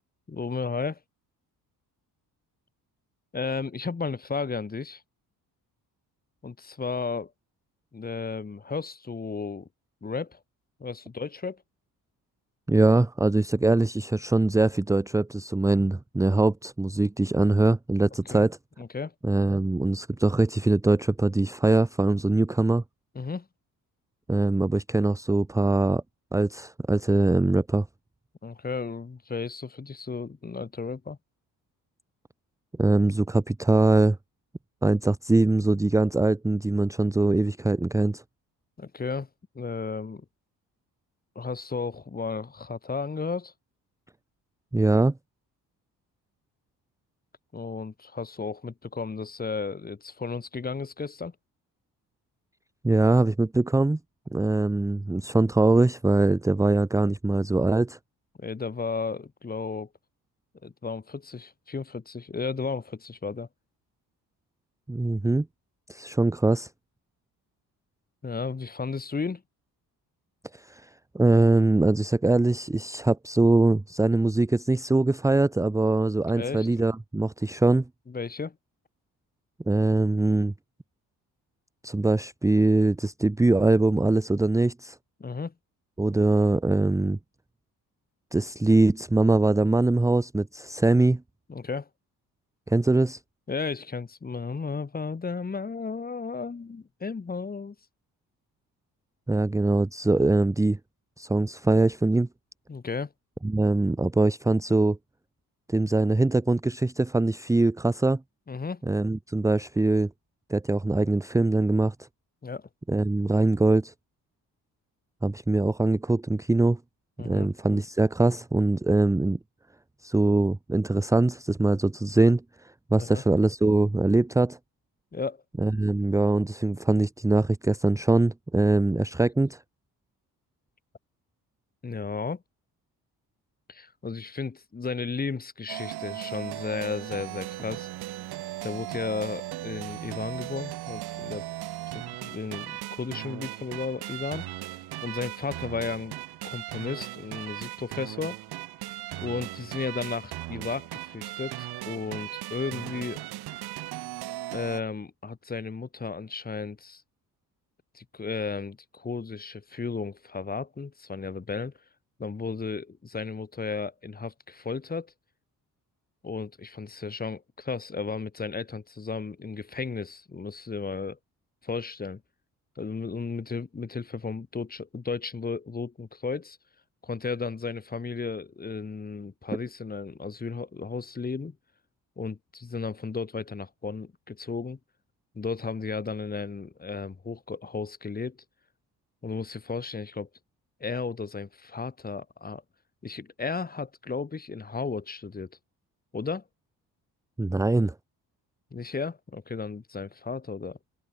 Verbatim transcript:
Romeo, hi. Ähm, ich habe mal eine Frage an dich. Und zwar, ähm, hörst du Rap? Hörst du Deutschrap? Ja, also ich sag ehrlich, ich höre schon sehr viel Deutschrap. Das ist so meine Hauptmusik, die ich anhöre in letzter Okay. Zeit. Okay. Ähm, und es gibt auch richtig viele Deutschrapper, die ich feiere, vor allem so Newcomer. Mhm. Ähm, aber ich kenne auch so ein paar alt, alte ähm, Rapper. Okay. Wer ist so für dich so ein alter Rapper? Ähm, so Kapital, eins acht sieben, so die ganz alten, die man schon so Ewigkeiten kennt. Okay. Ähm, hast du auch mal Xata angehört? Ja, Und hast du auch mitbekommen, dass er jetzt von uns gegangen ist gestern? ja, habe ich mitbekommen. Ähm, ist schon traurig, weil der war ja gar nicht mal so alt. Äh, der war, glaub, dreiundvierzig, vierundvierzig, ja, dreiundvierzig war der. Mhm. Das ist schon krass. Ja, wie fandest du ihn? Ähm, also ich sag ehrlich, ich habe so seine Musik jetzt nicht so gefeiert, aber so ein, zwei Echt? Lieder mochte ich schon. Welche? Ähm, Zum Beispiel das Debütalbum Alles oder Nichts Mhm. oder ähm, das Lied Mama war der Mann im Haus mit Sammy. Okay. Kennst du das? Ja, ich kenn's. Mama war der Mann im Haus. Ja, genau, so, ähm, die Songs feiere ich von ihm. Okay. Ähm, aber ich fand so dem seine Hintergrundgeschichte fand ich viel krasser. Mhm. Ähm, zum Beispiel, der hat ja auch einen eigenen Film dann gemacht. Ja. Ähm, Rheingold habe ich mir auch angeguckt im Kino. Mhm. Ähm, fand ich sehr krass und ähm, in- so interessant, das mal so zu sehen, was der Mhm. schon alles so erlebt hat. Ja. Ähm, ja, und deswegen fand ich die Nachricht gestern schon ähm, erschreckend. Ja. Also ich finde seine Lebensgeschichte schon sehr, sehr, sehr krass. Der wurde ja in Iran geboren, also in der, im kurdischen Gebiet von Ira- Iran. Und sein Vater war ja ein Komponist und ein Musikprofessor. Und die sind ja dann nach Irak geflüchtet. Und irgendwie ähm, hat seine Mutter anscheinend die, ähm, die kurdische Führung verraten. Das waren ja Rebellen. Dann wurde seine Mutter ja in Haft gefoltert. Und ich fand es ja schon krass. Er war mit seinen Eltern zusammen im Gefängnis. Musst du dir mal vorstellen. Also mit, und mit, Hil- mit Hilfe vom Deutsch, Deutschen Ro- Roten Kreuz konnte er dann seine Familie in Paris in einem Asylhaus leben. Und die sind dann von dort weiter nach Bonn gezogen. Und dort haben die ja dann in einem ähm, Hochhaus gelebt. Und du musst dir vorstellen, ich glaube, er oder sein Vater, ah, ich, er hat, glaube ich, in Harvard studiert. Oder? Nein, Nicht er? Okay, dann sein Vater oder.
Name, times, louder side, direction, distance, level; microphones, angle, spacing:
voice 1, 0.3-1.0 3.3-5.0 6.4-7.3 7.9-9.7 10.0-10.4 10.8-11.6 18.3-18.5 18.8-19.1 23.1-23.5 28.4-31.2 38.8-39.3 39.5-40.2 41.3-43.5 47.5-51.3 58.4-59.9 60.6-63.5 68.2-69.4 76.3-76.7 78.1-78.6 85.2-85.5 91.5-91.9 93.5-97.7 102.7-103.1 108.5-108.8 112.4-112.7 117.2-117.8 123.0-123.2 125.1-125.4 131.8-132.4 133.7-137.9 138.6-141.5 141.9-144.5 145.0-146.2 146.4-148.4 149.2-153.2 154.5-157.0 157.9-161.7 162.2-165.1 166.2-171.2 171.6-172.2 172.8-176.6 177.0-181.6 182.2-184.8 185.3-188.4 189.2-190.3 190.8-192.6 193.0-195.5 196.1-196.4 198.7-200.8, left 4 dB, 25° left, 4.3 m, -34 dB
voice 2, 12.7-18.6 19.2-22.8 24.3-26.0 26.3-27.9 32.8-34.2 34.8-38.2 44.7-45.1 52.8-54.0 54.3-58.0 64.9-65.5 65.9-66.7 70.5-70.9 71.1-77.8 79.7-80.5 81.8-85.0 86.0-87.2 88.3-91.2 92.7-93.2 99.3-100.8 101.2-102.3 103.4-105.0 105.7-108.2 108.9-110.1 110.5-111.9 112.9-113.9 115.2-116.8 117.2-119.4 120.0-122.4 122.9-124.6 125.6-129.6 197.4-197.9, right 2 dB, 10° right, 1.1 m, -22 dB
sound 1, 135.7-154.8, right 15 dB, 75° right, 1.5 m, -37 dB
cardioid pair, 145°, 39 cm